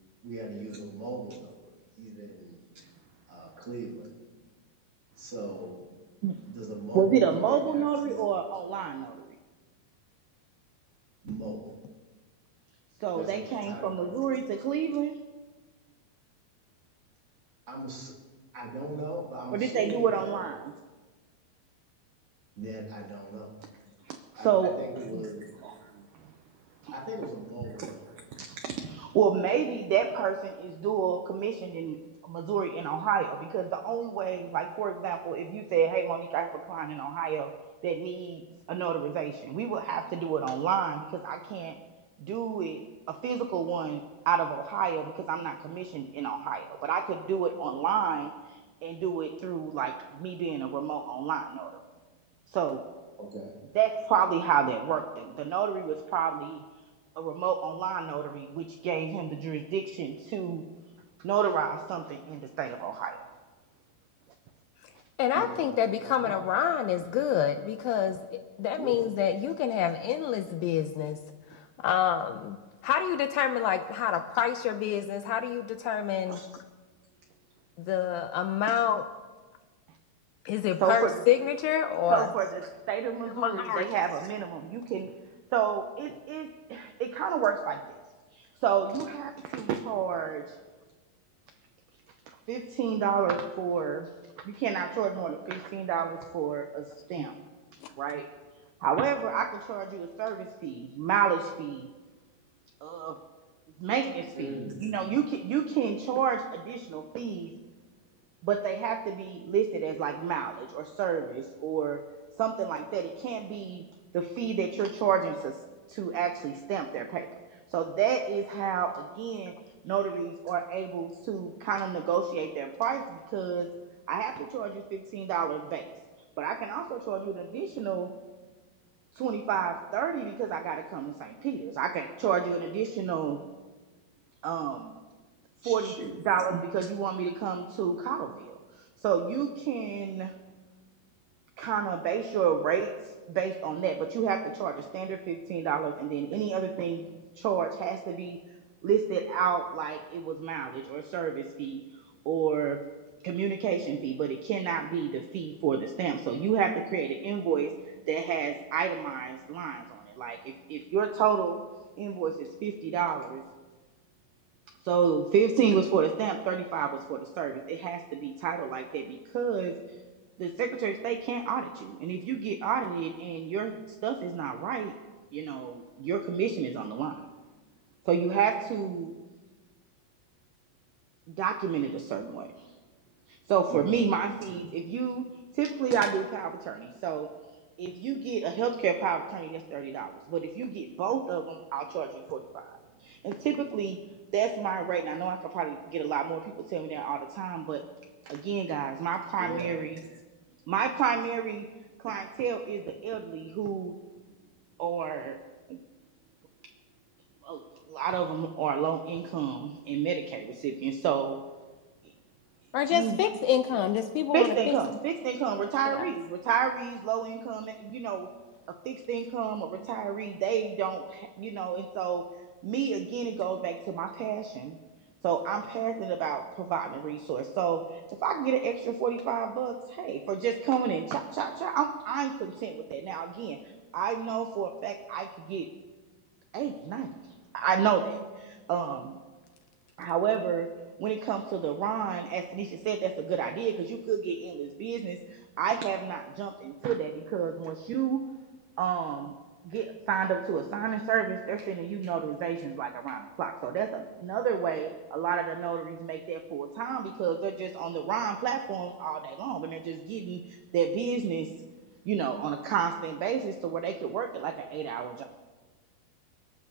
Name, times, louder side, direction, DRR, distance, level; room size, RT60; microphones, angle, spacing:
voice 1, 0.2-2.6 3.3-4.1 5.2-5.8 6.5-8.3 11.2-11.7 13.1-14.6 17.7-18.1 18.5-20.4 22.6-23.5 24.4-25.5 26.9-28.2 53.2-53.5 65.3-66.4 68.8-69.1 104.3-104.9 135.6-136.2 183.7-183.9 199.4-199.8, right 2 dB, 40° right, -2 dB, 2.8 m, -39 dB
voice 2, 6.9-9.3 13.0-15.2 19.5-20.7 24.1-24.2 24.4-24.7 25.6-26.1 26.8-26.9 27.8-27.9 28.3-32.0 32.2-37.5 37.8-38.4 38.7-41.8 42.2-42.8 43.1-51.8 52.5-52.8 53.8-56.6 57.2-60.6 61.2-63.2 76.3-76.5 80.8-81.1 82.1-82.6 82.9-85.1 85.5-87.8 88.3-90.6 92.3-94.1 94.5-97.3 98.0-98.3 98.8-101.9 102.8-103.2 103.8-104.5 104.8-107.5 108.4-112.0 112.4-113.8 114.1-115.6 115.9-117.3 117.7-119.5 119.8-123.7 124.1-125.9 126.4-128.1 129.2-133.4 134.4-135.0 135.6-135.9 136.3-138.6 139.0-140.3 141.6-143.0 143.3-148.4 148.8-151.8 152.3-152.8 153.2-161.6 162.0-163.4 164.8-169.8 170.4-173.8 174.0-174.9 175.3-177.2 178.1-179.1 181.3-182.7 183.3-185.3 185.5-187.3 187.8-192.7 193.0-194.0 194.3-197.8 198.3-200.0 200.7-201.7 202.0-203.9 204.8-205.4 205.7-205.8 207.4-207.6 207.9-211.4 212.9-213.2 214.3-218.3 218.7-222.2 222.6-224.8 225.2-233.6 233.9-235.7 236.5-237.2 237.5-239.2 240.0-240.7 241.0-248.2 248.8-249.3 249.7-261.5 262.1-265.2, right 8 dB, 85° right, 7 dB, 1.9 m, -30 dB
voice 3, 65.2-71.2 71.5-76.4 77.8-79.0 80.5-82.3 83.2-83.9 97.2-97.3 97.8-97.9 212.7-214.8 215.9-216.1, left 10 dB, 80° left, 8 dB, 2.1 m, -28 dB
29.0 x 12.0 x 2.7 m, 1.3 s
omnidirectional pair, 4.5 m